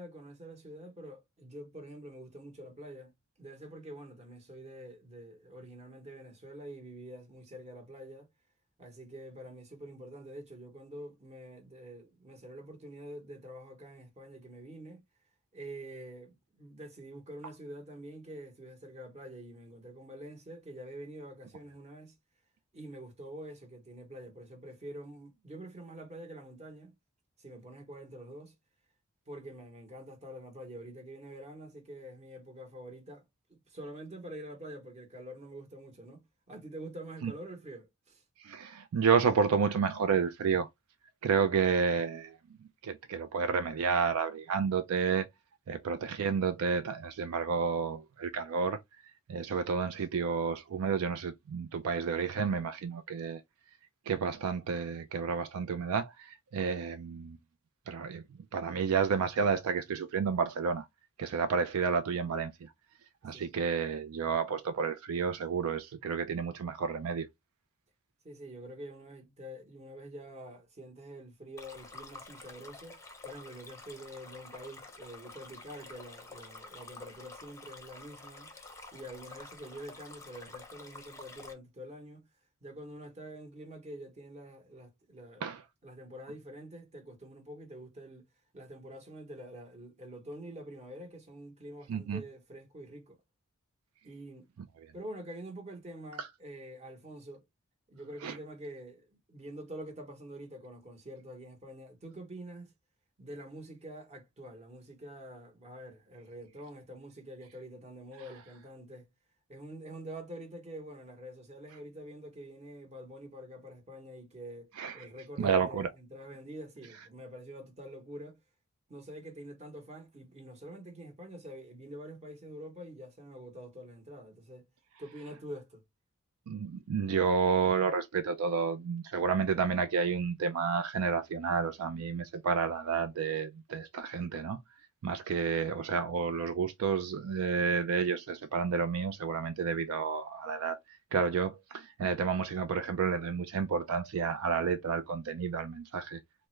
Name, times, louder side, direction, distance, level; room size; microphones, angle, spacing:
voice 1, 0.0-3.1 3.4-8.3 8.8-15.0 15.5-22.1 22.7-26.9 27.4-28.5 29.3-38.2 63.2-63.5 68.2-78.5 78.9-82.2 82.6-85.4 85.8-88.3 88.5-93.2 94.0-94.5 94.9-97.4 97.9-102.7 103.2-109.1 109.5-118.4 118.9-124.7 125.0-125.8, right 1 dB, 30° right, 0.9 m, -46 dB
voice 2, 38.4-40.7 41.2-42.4 42.8-45.3 45.7-48.8 49.3-53.4 54.1-57.4 57.9-58.2 58.5-60.9 61.2-62.7 63.2-67.3 85.4-85.6 91.9-92.2 96.2-96.3 98.2-98.4 114.8-114.9 115.4-115.9 126.5-134.6 135.0-146.2, right 6 dB, 70° right, 0.4 m, -30 dB
Stream, 71.6-81.5, left 3 dB, 15° left, 0.6 m, -49 dB
3.4 x 2.0 x 3.0 m
head